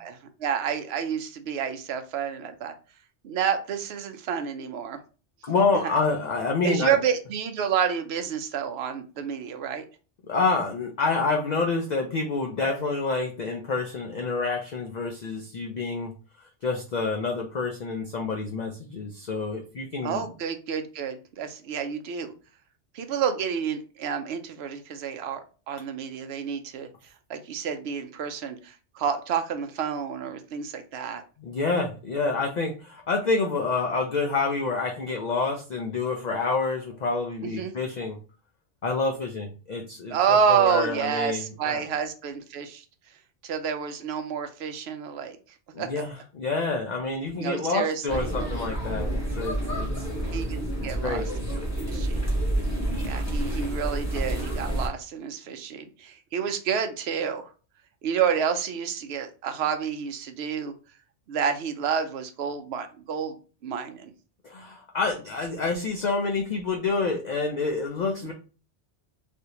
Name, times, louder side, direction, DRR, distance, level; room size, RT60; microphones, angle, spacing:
voice 1, 0.4-2.7 3.2-5.0 5.8-5.9 6.6-9.8 20.0-22.3 22.9-25.4 25.7-26.9 27.3-31.2 37.5-37.7 40.1-42.8 43.4-45.4 45.8-46.0 47.4-48.3 50.3-51.2 51.5-51.6 51.9-52.2 53.0-57.5 58.0-60.7 61.3-64.1, right 7 dB, 70° right, 7 dB, 0.8 m, -29 dB
voice 2, 5.4-7.0 10.3-16.1 16.6-20.2 31.4-38.2 38.8-40.2 40.5-41.8 45.7-50.0 50.7-51.3 64.4-68.3, left 3 dB, 55° left, 2 dB, 0.5 m, -28 dB
sound 1, 48.1-54.9, right 1 dB, 15° left, 0.9 m, -29 dB
3.4 x 2.6 x 2.9 m, 0.36 s
omnidirectional pair, 1.2 m